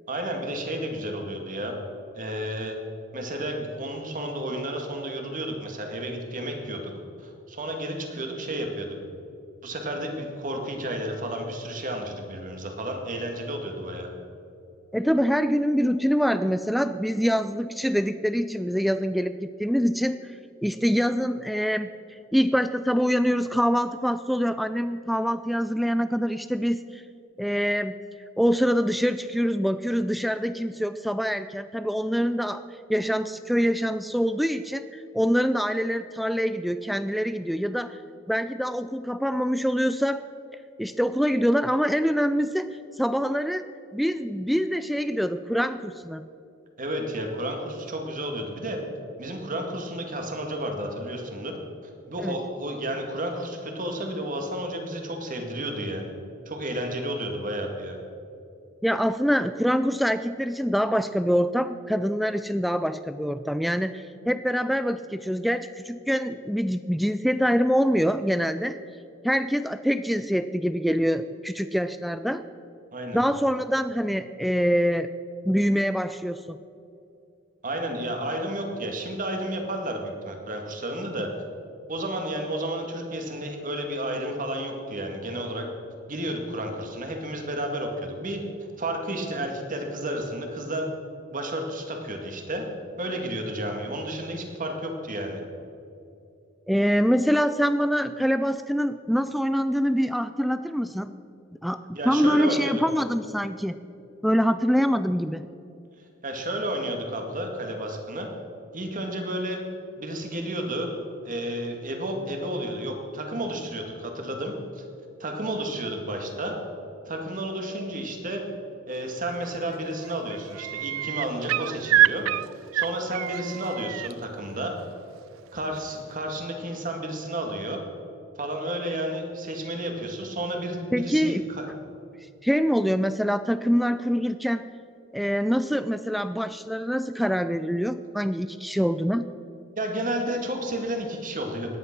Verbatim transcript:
Aynen, bir de şey de güzel oluyordu ya. Ee, mesela onun sonunda, oyunların sonunda yoruluyorduk, mesela eve gidip yemek yiyorduk. Sonra geri çıkıyorduk, şey yapıyorduk. Bu sefer de bir korku hikayeleri falan, bir sürü şey anlatıyorduk birbirimize falan. Eğlenceli oluyordu baya. E tabii her günün bir rutini vardı mesela. Biz yazlıkçı dedikleri için, bize yazın gelip gittiğimiz için, işte yazın e, ilk başta sabah uyanıyoruz, kahvaltı faslı oluyor. Annem kahvaltıyı hazırlayana kadar işte biz e, o sırada dışarı çıkıyoruz, bakıyoruz dışarıda kimse yok, sabah erken. Tabii onların da yaşantısı köy yaşantısı olduğu için onların da aileleri tarlaya gidiyor, kendileri gidiyor ya da belki daha okul kapanmamış oluyorsa işte okula gidiyorlar, ama en önemlisi sabahları biz biz de şeye gidiyorduk, Kur'an kursuna. Evet ya, Kur'an kursu çok güzel oluyordu. Bir de bizim Kur'an kursundaki Hasan Hoca vardı, hatırlıyorsundur. Bu Evet. o, o yani Kur'an kursu kötü olsa bile o Hasan Hoca bize çok sevdiriyordu ya. Çok eğlenceli oluyordu bayağı ya. Ya aslında Kur'an kursu erkekler için daha başka bir ortam, kadınlar için daha başka bir ortam. Yani hep beraber vakit geçiyoruz. Gerçi küçükken bir, bir cinsiyet ayrımı olmuyor genelde. Herkes tek cinsiyetli gibi geliyor küçük yaşlarda. Daha Aynen. sonradan hani eee, büyümeye başlıyorsun. Aynen ya, ayrım yok ya. Şimdi ayrım yaparlar büyük ihtimal Kur'an kurslarında da. O zaman, yani o zamanın Türkiye'sinde öyle bir ayrım falan yoktu yani. Genel olarak gidiyorduk Kur'an kursuna. Hepimiz beraber okuyorduk. Bir farkı işte erkekler kızlar arasında. Kızlar başörtüsü takıyordu işte. Öyle giriyordu camiye. Onun dışında hiçbir fark yoktu yani. Eee, mesela sen bana kale baskının nasıl oynandığını bir hatırlatır mısın? A- Ya Tam şöyle böyle şey oynuyorduk. yapamadım sanki. Böyle hatırlayamadım gibi. Ya şöyle oynuyorduk abla kale baskını. İlk önce böyle birisi geliyordu. E, ebe, ebe oluyordu. Yok, takım oluşturuyorduk, hatırladım. Takım oluşturuyorduk başta. Takımdan oluşunca işte e, sen mesela birisini alıyorsun, işte ilk kimi alınacak o seçiliyor. Sonra sen birisini alıyorsun takımda. Karşı, karşındaki insan birisini alıyor falan, öyle yani seçmeli yapıyorsun. Sonra bir, birisi Peki ka- şey mi oluyor mesela, takımlar kurulurken eee, nasıl mesela başlara nasıl karar veriliyor? Hangi iki kişi olduğuna? ya genelde çok sevilen iki kişi oluyor.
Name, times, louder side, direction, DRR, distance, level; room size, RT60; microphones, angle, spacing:
voice 1, 0.1-1.7 2.2-2.8 3.1-6.8 7.2-9.0 9.6-14.1 46.8-48.8 49.2-51.5 52.1-56.1 56.5-58.0 72.9-73.2 77.6-81.3 81.9-85.7 86.1-88.4 88.8-90.9 91.3-92.7 93.0-95.4 101.9-102.8 106.2-108.3 108.7-109.6 110.0-110.9 111.2-114.8 115.2-116.6 117.1-118.4 118.9-122.3 122.7-124.7 125.5-127.8 128.4-131.6 139.8-141.8, right 1 dB, 40° right, 3 dB, 2.1 m, -31 dB
voice 2, 14.9-20.2 20.6-21.9 22.3-27.0 27.4-28.0 28.4-32.6 32.9-38.0 38.3-40.3 40.8-43.7 43.9-46.3 52.2-52.4 58.8-68.8 69.2-72.4 73.1-75.1 75.4-76.6 96.7-101.1 101.6-103.8 104.2-105.5 130.9-131.4 132.4-134.7 135.1-139.3, equal, ahead, 11 dB, 0.3 m, -25 dB
sound 1, 119.4-119.8 120.0-124.1 125.8-125.9, right 12 dB, 80° right, 0.3 m, -25 dB
17.0 x 10.5 x 6.0 m, 2.7 s
head